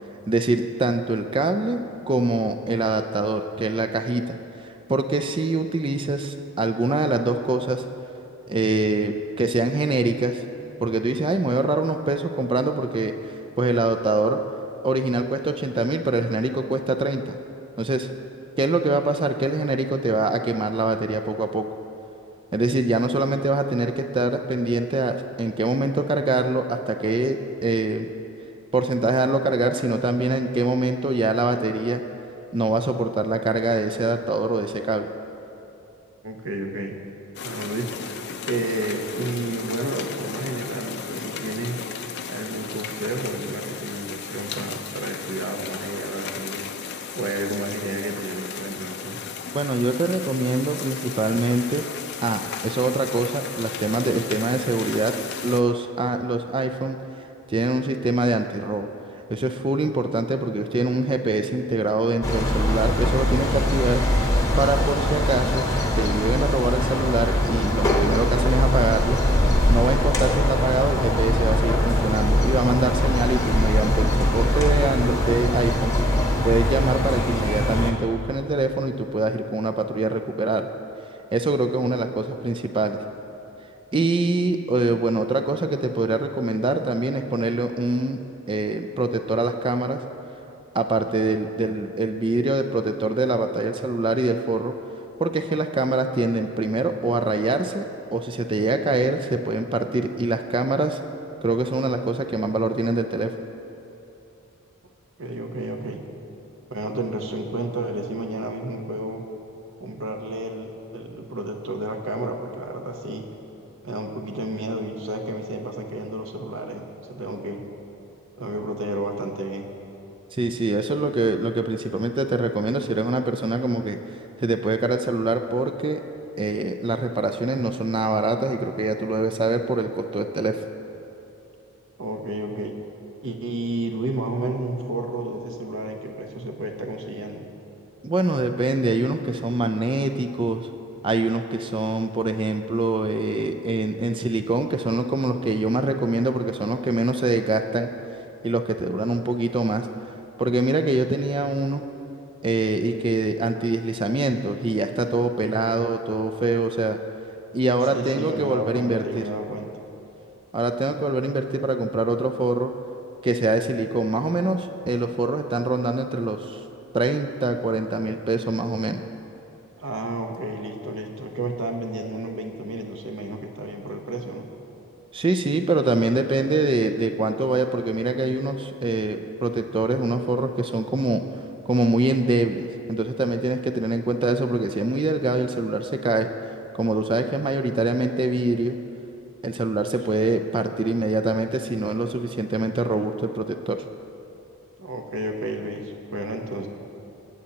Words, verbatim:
Es decir, tanto el cable como el adaptador, que es la cajita. Porque si utilizas alguna de las dos cosas eh, que sean genéricas, porque tú dices, ay, me voy a ahorrar unos pesos comprando porque pues el adaptador original cuesta ochenta mil, pero el genérico cuesta treinta. Entonces, ¿qué es lo que va a pasar? Que el genérico te va a quemar la batería poco a poco. Es decir, ya no solamente vas a tener que estar pendiente a en qué momento cargarlo, hasta qué eh, porcentaje darlo cargar, sino también en qué momento ya la batería no va a soportar la carga de ese adaptador o de ese cable. Ok, ok. Eh, y bueno, ¿tienes algún consejo o alguna recomendación para, para el cuidado con ella? Pues, bueno, yo te recomiendo principalmente, ah, eso es otra cosa, los temas de, el tema de seguridad. Los, ah, los iPhone tienen un sistema de antirrobo. Eso es full importante porque ellos tienen un G P S integrado dentro del celular, que eso lo tienes que activar para, por si acaso te lleguen a robar el celular y lo primero que hacen es apagarlo, no va a importar si está apagado, el G P S va a seguir funcionando y va a mandar señal, y tú mediante el soporte de Android de iPhone puedes llamar para que inmediatamente busquen el teléfono y tú puedas ir con una patrulla a recuperar. Eso creo que es una de las cosas principales. Y eh, bueno, otra cosa que te podría recomendar también es ponerle un eh, protector a las cámaras, aparte del, del el vidrio del protector de la pantalla del celular y del forro, porque es que las cámaras tienden primero o a rayarse, o si se te llega a caer se pueden partir, y las cámaras creo que son una de las cosas que más valor tienen del teléfono. Ok, ok, ok. Bueno, tener eso en cuenta, a ver si mañana mismo puedo comprarle el, el protector de la cámara, porque la verdad sí me da un poquito de miedo, y tú sabes que a mí se me pasan cayendo los celulares, entonces tengo que, tengo que protegerlo bastante bien. Sí, sí, eso es lo que, lo que principalmente te recomiendo si eres una persona como que se te puede caer el celular, porque eh, las reparaciones no son nada baratas y creo que ya tú lo debes saber por el costo del teléfono. Ok, ok. Y, y Luis, más o menos un forro de ese celular, ¿en qué precio se puede estar consiguiendo? Bueno, depende, hay unos que son magnéticos. Hay unos que son, por ejemplo, eh, en, en silicón, que son los, como los que yo más recomiendo porque son los que menos se desgastan y los que te duran un poquito más. Porque mira que yo tenía uno eh, y que antideslizamiento y ya está todo pelado, todo feo, o sea, y ahora sí, tengo sí, que volver a invertir. Ahora tengo que volver a invertir para comprar otro forro que sea de silicón. Más o menos eh, los forros están rondando entre los treinta, cuarenta mil pesos más o menos. Ah, ok, listo, listo. Es que me estaban vendiendo unos veinte mil, entonces imagino que está bien por el precio, ¿no? Sí, sí, pero también depende de, de cuánto vaya, porque mira que hay unos eh, protectores, unos forros que son como, como muy endebles. Entonces también tienes que tener en cuenta eso, porque si es muy delgado y el celular se cae, como tú sabes que es mayoritariamente vidrio, el celular se puede partir inmediatamente si no es lo suficientemente robusto el protector. Ok, ok, Luis. Bueno, entonces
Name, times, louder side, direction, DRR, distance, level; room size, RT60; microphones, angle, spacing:
voice 1, 0.3-4.4 4.6-7.8 8.5-10.4 10.8-13.1 13.6-14.4 14.8-17.4 17.8-18.1 18.6-21.7 22.5-28.1 28.7-32.0 32.5-35.1 49.5-51.9 52.2-55.1 55.4-57.0 57.5-58.9 59.3-65.6 66.0-69.2 69.7-75.9 76.4-80.7 81.3-83.0 83.9-88.2 88.5-90.0 90.7-94.7 95.2-97.8 98.1-101.0 101.4-103.3 120.4-124.0 124.4-126.0 126.4-130.6 138.0-140.7 141.0-147.9 148.4-149.9 150.4-151.8 152.4-157.0 157.5-159.2 160.5-162.7 163.2-166.6 166.9-169.0 175.1-181.2 181.7-186.3 186.8-188.8 189.4-193.8, right 2 dB, 25° right, 8 dB, 0.4 m, -24 dB
voice 2, 36.2-37.0 37.4-41.8 42.3-49.2 105.2-106.0 106.7-109.2 109.8-113.3 113.8-117.6 118.4-119.7 132.0-132.7 133.2-137.5 155.4-155.6 157.9-159.7 169.8-174.5 194.8-196.7, right 1 dB, 60° right, 4 dB, 0.9 m, -31 dB
sound 1, 37.3-55.6, left 6 dB, 50° left, 0.5 m, -35 dB
sound 2, 62.2-77.9, left 1 dB, 15° left, 1.0 m, -21 dB
22.5 x 8.5 x 2.9 m, 2.9 s
head